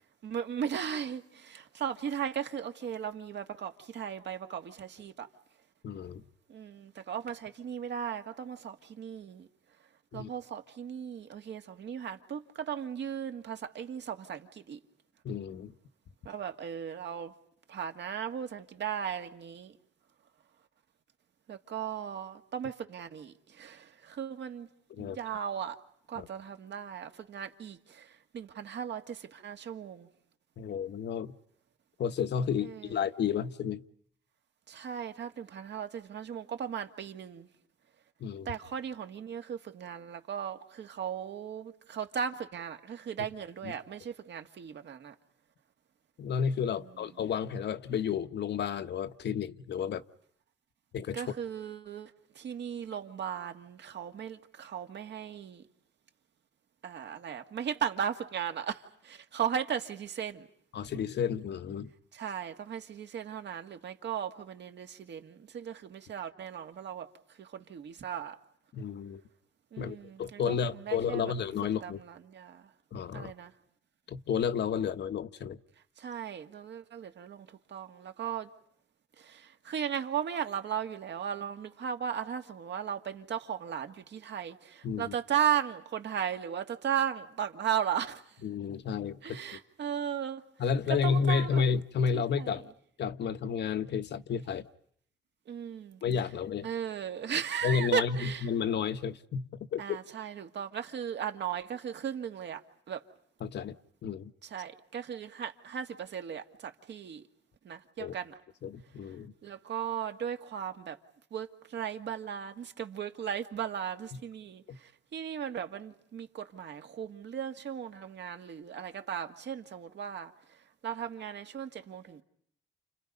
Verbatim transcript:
ไม่ไม่ได้สอบที่ไทยก็คือโอเคเรามีใบประกอบที่ไทยใบประกอบวิชาชีพอะอืมอืมแต่ก็เอามาใช้ที่นี่ไม่ได้ก็ต้องมาสอบที่นี่แล้วพอสอบที่นี่โอเคสอบที่นี่ผ่านปุ๊บก็ต้องยื่นภาษาไอ้นี่สอบภาษาอังกฤษอีกอืมว่าแบบเออเราผ่านนะพูดภาษาอังกฤษได้อะไรอย่างนี้แล้วก็ต้องไปฝึกงานอีกคือมันยาวอ่ะกว่าจะทำได้อ่ะฝึกงานอีกหนึ่งพันห้าร้อยเจ็ดสิบห้าชั่วโมงโอ้โหมันก็โปรเซสก็คืออีกอีกหลายปีมั้ยใช่ไหมใช่ถ้าหนึ่งพันห้าร้อยเจ็ดสิบห้าชั่วโมงก็ประมาณปีหนึ่งแต่ข้อดีของที่นี่ก็คือฝึกงานแล้วก็คือเขาเขาจ้างฝึกงานอ่ะก็คือได้เงินด้วยอ่ะไม่ใช่ฝึกงานฟรีแบบนั้นอ่ะแล้วนี่คือเราเราเราวางแผนว่าแบบจะไปอยู่โรงพยาบาลหรือว่าคลินิกหรือว่าแบบเอกชนก็คือที่นี่โรงพยาบาลเขาไม่เขาไม่ให้อ่าอะไรอ่ะไม่ให้ต่างด้าวฝึกงานอ่ะเขาให้แต่ซิติเซนอ๋อซิติเซนอืมใช่ต้องให้ซิติเซนเท่านั้นหรือไม่ก็ permanent resident ซึ่งก็คือไม่ใช่เราแน่นอนเพราะเราแบบคือคนถือวีซ่าอืมแบบตัวเลือกตัวเลือกเราก็เหลือน้อยลงร้านยาอะไรนะตัวเลือกเราก็เหลือน้อยลงใช่ไหมใช่ตัวเลือกก็เหลือน้อยลงถูกต้องแล้วก็คือยังไงเขาก็ไม่อยากรับเราอยู่แล้วอะลองนึกภาพว่าถ้าสมมติว่าเราเป็นเจ้าของร้านอยู่ที่ไทยเราจะจ้างคนไทยหรือว่าจะจ้างต่างด้าวล่ะอืมใช่เออแล้วแล้วยังไม่ทำไมทำไมเราไม่กลับกลับมาทำงานเภสัชที่ไทยอืมไม่อยากเราไปเออเงินน้อยมันมันน้อยใช่ไหมอ่าใช่ถูกต้องก็คืออ่าน้อยก็คือครึ่งหนึ่งเลยอะแบบเข้าใจอืมใช่ก็คือห้าห้าสิบเปอร์เซ็นต์เลยอะจากที่นะเทียบกันอะแล้วก็ด้วยความแบบ work life balance กับ work life balance ที่นี่ที่นี่มันแบบมันมีกฎหมายคุมเรื่องชั่วโมงทำงานหรืออะไรก็ตามเช่นสมมติว่าเราทำงานในช่วงเจ็ดโมงถึง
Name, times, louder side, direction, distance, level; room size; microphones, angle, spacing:
voice 1, 0.2-5.3 6.5-9.5 10.1-14.8 16.2-17.3 17.7-19.7 21.5-24.7 25.0-25.8 26.1-30.1 32.6-33.0 34.7-37.5 38.5-45.1 51.1-55.6 56.8-60.5 62.1-67.1 67.4-68.4 69.7-71.3 71.8-72.7 73.1-73.5 76.0-78.5 79.2-88.4 89.2-90.4 90.9-91.7 92.1-92.7 95.5-96.0 96.6-98.5 99.8-102.6 102.9-103.0 104.4-107.2 107.6-108.3 109.4-111.0 111.3-122.2, right 8 dB, 60° right, 1.9 m, -36 dB
voice 2, 5.8-6.2 10.1-10.3 15.2-15.7 25.0-25.2 26.2-26.3 30.6-31.3 32.0-33.8 38.2-38.5 43.6-43.7 46.2-50.0 50.9-51.3 60.7-61.9 68.7-69.2 69.8-72.0 72.9-73.3 74.1-75.6 84.8-85.1 88.4-89.4 90.6-92.6 93.0-94.7 96.0-96.7 97.6-100.0 103.4-103.7 104.0-104.3 108.0-108.1 108.6-109.3 114.7-114.8, left 7 dB, 60° left, 1.1 m, -31 dB
29.5 x 29.0 x 5.4 m
cardioid pair, 90°, 20 cm